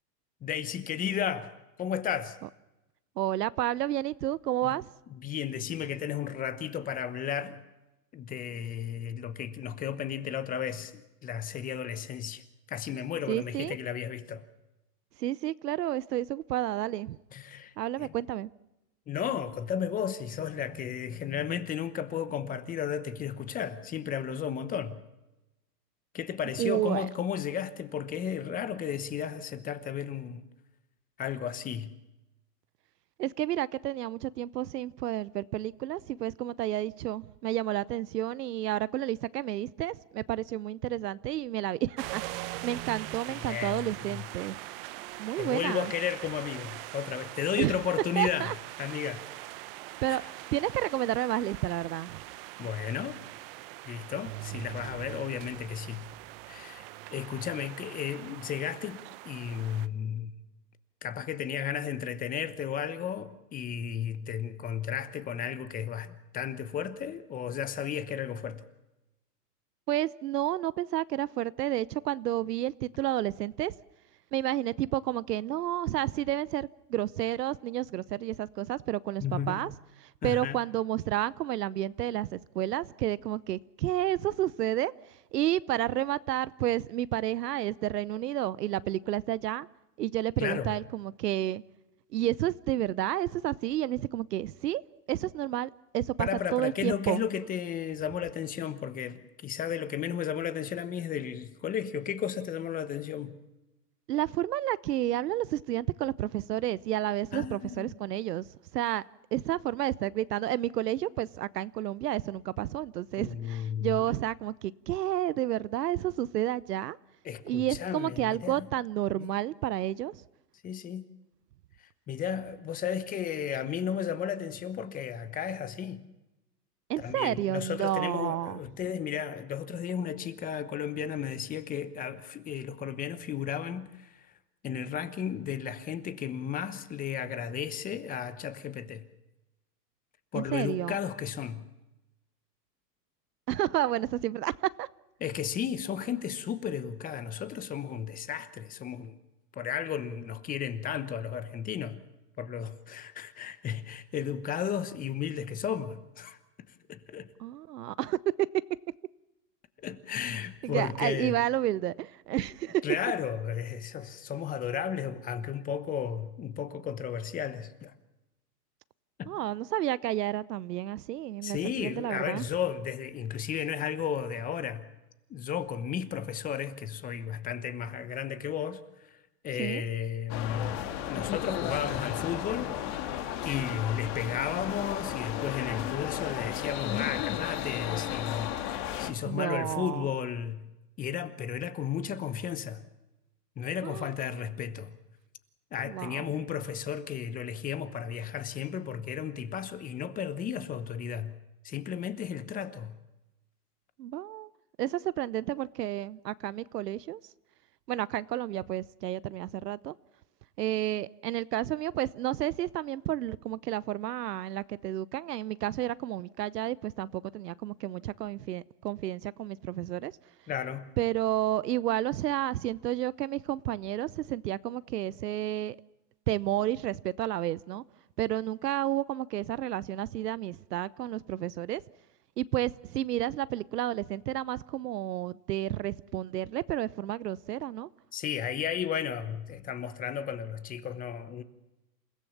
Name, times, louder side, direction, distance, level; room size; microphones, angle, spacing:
voice 1, 0.4-1.5 1.8-2.4 4.6-4.7 5.1-7.6 8.1-12.4 12.7-14.4 17.3-18.2 19.1-25.0 26.1-30.4 31.2-31.9 43.3-44.2 45.4-48.5 48.8-49.3 50.1-50.2 52.6-53.2 53.9-56.1 56.5-60.3 61.0-68.6 79.2-79.6 80.2-80.6 90.4-90.7 96.2-103.4 107.3-107.9 113.2-114.1 117.2-118.7 119.2-119.3 120.6-121.1 121.8-126.0 127.0-134.3 134.6-139.0 140.3-141.7 145.2-149.1 149.5-152.0 152.4-156.4 156.7-157.3 159.8-161.4 162.8-167.9 169.2-169.3 171.4-174.9 175.3-183.1 183.4-190.7 191.0-192.9 193.6-194.9 195.7-201.4 201.6-203.0 220.5-220.9 238.1-241.4, left 9 dB, 15° left, 1.0 m, -34 dB
voice 2, 3.2-4.9 13.3-13.8 15.2-17.2 17.8-18.5 26.6-27.1 33.2-44.6 45.2-45.9 47.6-47.7 48.2-48.5 50.0-50.2 50.5-52.2 69.9-73.7 74.3-79.7 80.0-89.7 90.0-91.6 92.1-94.8 95.1-97.2 104.1-108.4 108.7-109.0 109.3-117.0 117.4-120.2 126.9-128.6 140.3-141.0 143.5-144.9 157.4-158.5 160.6-162.9 169.3-172.4 179.6-179.8 189.2-190.0 193.8-194.1 195.8-196.2 204.0-204.5 204.8-207.2 207.9-209.9 210.6-220.1 221.0-225.8 226.3-227.8 228.2-231.8 232.4-237.9, right 13 dB, 70° right, 0.8 m, -31 dB
sound 1, 42.0-59.9, right 17 dB, 35° right, 0.8 m, -42 dB
sound 2, 180.3-189.1, left 11 dB, 40° left, 1.9 m, -34 dB
28.5 x 16.0 x 7.1 m
hypercardioid pair, 135°, 49 cm